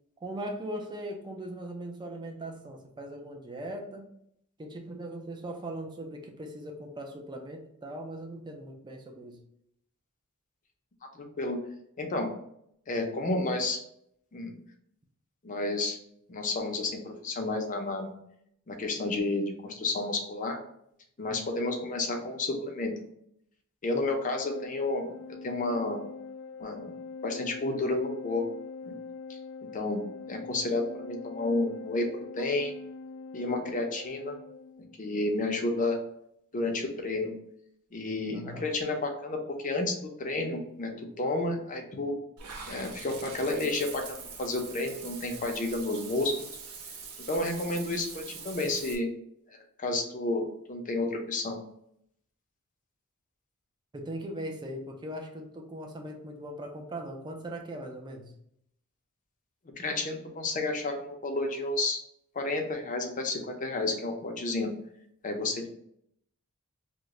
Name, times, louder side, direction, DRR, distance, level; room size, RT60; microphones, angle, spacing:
voice 1, 0.2-4.1 4.6-9.4 32.4-32.5 38.3-38.7 53.9-58.3, right 1 dB, 20° right, 2 dB, 0.4 m, -39 dB
voice 2, 11.1-11.6 12.0-12.3 12.9-13.8 14.3-14.6 15.4-16.0 16.3-18.1 18.7-20.6 21.2-22.9 23.8-25.1 25.4-26.1 26.6-26.9 27.2-28.4 28.8-28.9 29.3-29.4 29.7-32.1 32.3-32.7 33.3-34.4 35.0-36.0 36.5-37.3 37.9-39.4 39.6-42.1 42.7-46.5 47.3-49.1 49.5-51.6 59.8-62.0 62.3-64.7 65.2-65.7, left 2 dB, 35° left, 3 dB, 0.5 m, -31 dB
Organ, 24.2-35.0, left 4 dB, 85° left, 0.3 m, -43 dB
Water / Bathtub (filling or washing), 42.4-48.9, right 5 dB, 70° right, 0.5 m, -43 dB
3.0 x 2.1 x 3.6 m, 0.72 s
head